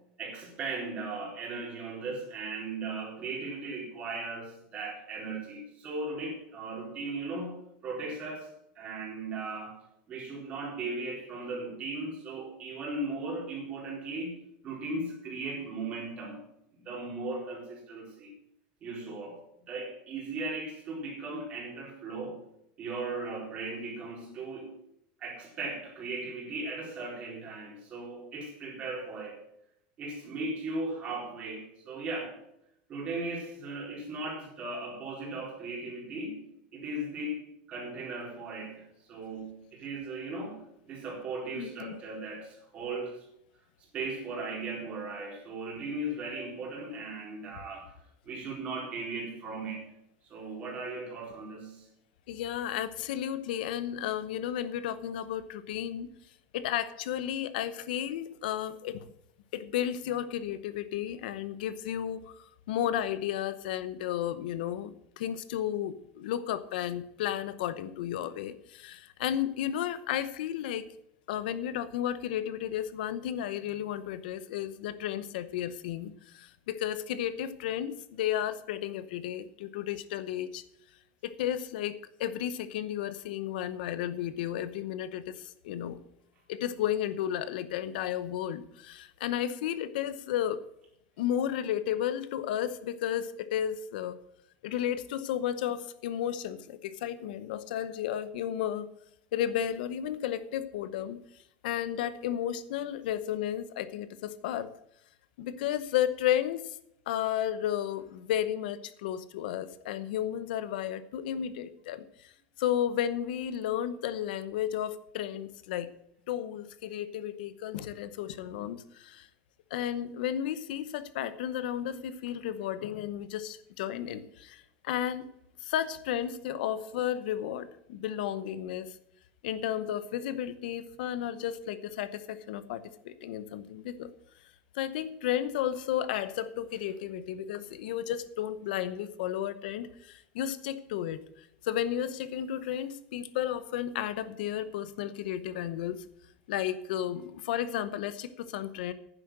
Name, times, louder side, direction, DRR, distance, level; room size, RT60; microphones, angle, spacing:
voice 1, 0.2-7.5 7.8-8.5 8.8-9.8 10.1-14.4 14.6-16.4 16.8-18.3 18.8-19.4 19.7-22.4 22.8-24.7 25.2-29.4 30.0-32.4 32.9-36.4 36.7-43.2 43.9-47.9 48.2-49.9 50.3-51.8, right 2 dB, 25° right, -3 dB, 4.2 m, -37 dB
voice 2, 41.5-42.0 47.5-47.6 52.3-56.1 56.5-59.1 59.5-70.9 71.3-80.6 81.2-86.0 86.5-90.6 91.2-94.2 94.6-98.9 99.3-101.2 101.6-104.7 105.4-106.6 107.1-112.3 112.6-115.9 116.3-119.3 119.7-125.3 125.6-129.0 129.4-134.1 134.7-146.0 146.5-148.9, left 10 dB, 80° left, 14 dB, 0.9 m, -33 dB
10.0 x 7.7 x 7.7 m, 0.78 s
supercardioid pair, 175°, 5 cm